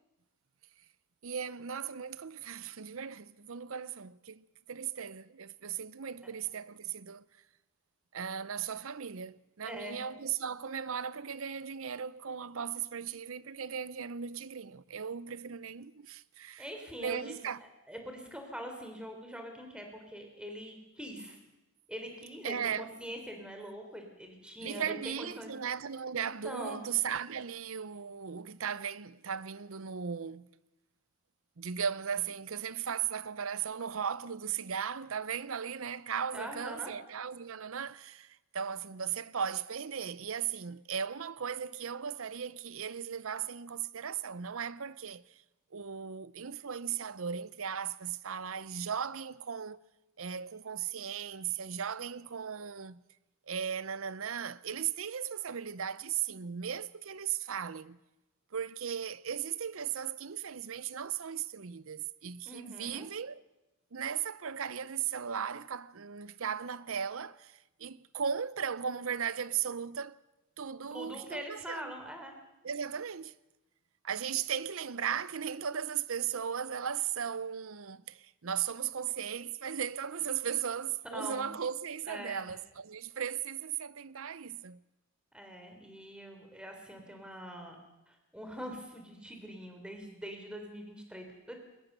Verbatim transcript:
E é, nossa, muito complicado, de verdade, do fundo do coração. Que, que tristeza. Eu, eu sinto muito por isso ter acontecido ah, na sua família. Na minha, o É, pessoal comemora porque ganha dinheiro com aposta esportiva e porque ganha dinheiro no Tigrinho. Eu prefiro nem, enfim, nem eu disse, arriscar. é por isso que eu falo assim, jogo joga quem quer, porque ele quis. Ele quis, ele tem É, consciência, ele não é louco, ele, ele tinha, ele tem condições livre-arbítrio, de... né? Todo mundo é adulto, Então, sabe ali o, o que tá, vem, tá vindo no, digamos assim, que eu sempre faço essa comparação no rótulo do cigarro, tá vendo ali, né? Causa aham, câncer, causa nananã. Então, assim, você pode perder. E, assim, é uma coisa que eu gostaria que eles levassem em consideração. Não é porque o influenciador, entre aspas, fala, "Ai, joguem com, é, com consciência, joguem com é, nananã", eles têm responsabilidade sim, mesmo que eles falem. Porque existem pessoas que, infelizmente, não são instruídas e que uhum, vivem nessa porcaria desse celular enfiado na tela e compram como verdade absoluta tudo o que tudo que está eles passando. falam, é. Exatamente. A gente tem que lembrar que nem todas as pessoas elas são. Nós somos conscientes, mas nem todas as pessoas usam a Então, consciência é, delas. A gente precisa se atentar a isso. é, e eu, é assim, eu tenho uma, um ranço de tigrinho desde, desde dois mil e vinte e três.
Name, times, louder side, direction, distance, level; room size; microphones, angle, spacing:
voice 1, 1.2-7.2 8.1-16.7 17.0-17.6 22.4-22.9 24.6-30.5 31.6-45.4 45.7-49.8 50.2-53.0 53.5-58.0 58.5-63.4 63.9-70.2 70.6-71.9 72.6-73.3 74.0-84.8, right 7 dB, 65° right, 0.7 m, -37 dB
voice 2, 9.6-10.1 16.6-17.3 17.9-21.4 21.9-25.5 26.2-26.8 36.3-36.9 62.5-63.1 70.9-72.4 81.1-81.5 82.1-82.4 85.3-87.8 88.1-91.5, equal, 5° right, 3.5 m, -43 dB
22.0 x 20.5 x 6.7 m
head